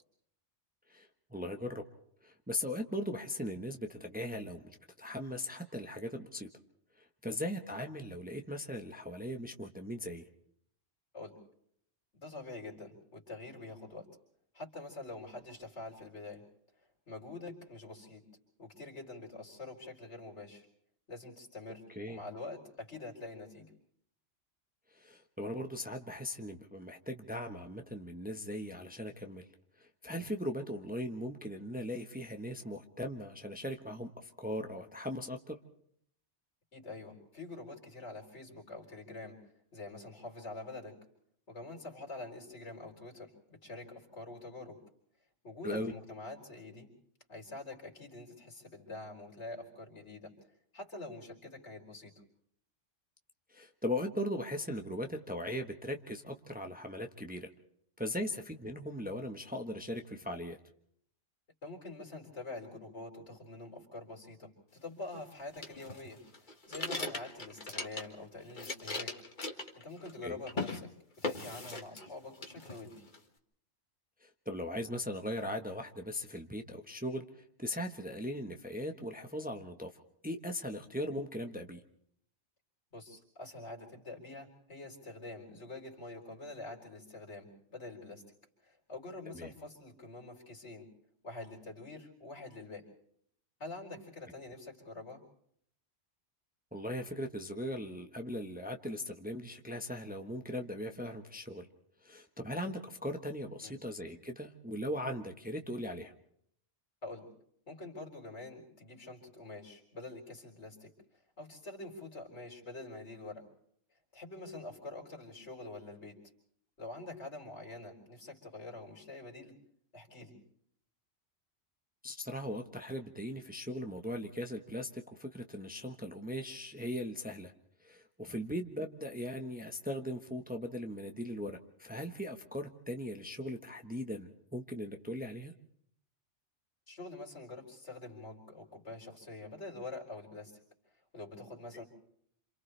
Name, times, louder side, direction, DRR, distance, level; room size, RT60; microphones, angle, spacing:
voice 1, 0.9-1.8 2.2-4.6 5.0-6.5 7.0-10.3 21.9-22.2 24.9-29.5 29.8-35.6 45.6-45.9 53.5-57.5 58.0-60.6 70.2-70.4 74.2-79.9 80.2-81.8 89.3-89.5 96.7-101.7 102.0-106.1 122.0-127.5 127.8-135.5, left 1 dB, 10° right, 4 dB, 1.2 m, -39 dB
voice 2, 12.2-14.1 14.5-16.4 17.1-18.2 18.6-20.7 21.1-23.7 30.2-30.3 36.7-39.4 39.7-40.9 41.5-44.8 45.4-46.9 47.3-50.3 50.7-52.2 61.6-69.1 69.8-70.9 71.2-73.0 82.9-88.2 88.6-90.9 91.2-92.9 93.6-95.2 103.6-103.7 107.0-107.3 107.7-110.9 111.4-113.4 114.1-116.2 116.8-119.5 119.9-120.4 128.3-128.4 136.9-140.5 141.1-141.8, left 2 dB, 75° left, 0 dB, 4.3 m, -46 dB
sound 1, 65.6-68.2 68.5-70.2 70.5-70.8 71.2-72.1 72.4-73.2, left 3 dB, 45° left, 1.8 m, -39 dB
29.0 x 27.0 x 3.4 m, 0.67 s
omnidirectional pair, 1.2 m